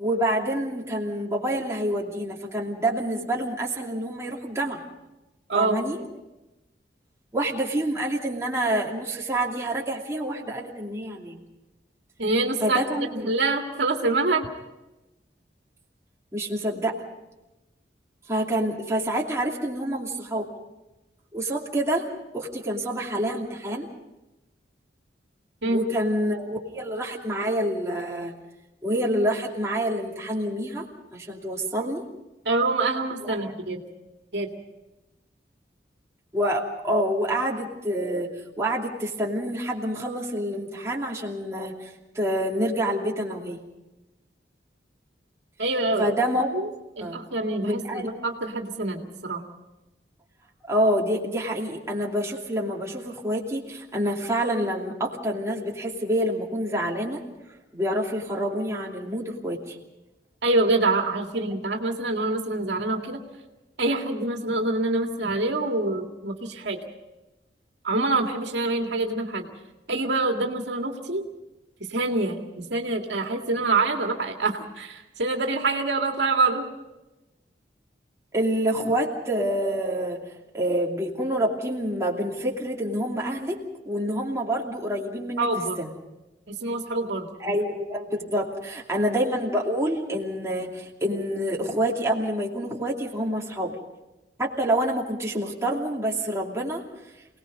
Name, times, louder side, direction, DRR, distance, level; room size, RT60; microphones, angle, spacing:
voice 1, 0.0-4.8 5.5-6.0 7.3-11.4 12.6-13.3 16.3-17.0 18.3-20.5 21.3-22.1 22.3-23.9 25.7-28.3 28.8-30.9 31.1-32.0 36.3-43.6 46.0-46.5 47.0-47.2 47.6-48.2 50.7-57.2 57.7-59.8 78.3-85.5 85.8-85.9 87.4-93.7 94.4-96.8, right 1 dB, 15° right, -2 dB, 2.7 m, -27 dB
voice 2, 12.2-12.8 13.2-14.5 25.6-25.8 32.5-33.8 34.3-34.6 45.6-46.2 46.5-46.7 47.0-49.4 60.4-63.2 63.8-66.8 67.8-69.5 69.9-71.2 71.9-76.6 85.4-85.8 86.5-87.5, right 2 dB, 75° right, 3 dB, 2.1 m, -25 dB
27.5 x 19.0 x 5.3 m, 1.0 s
head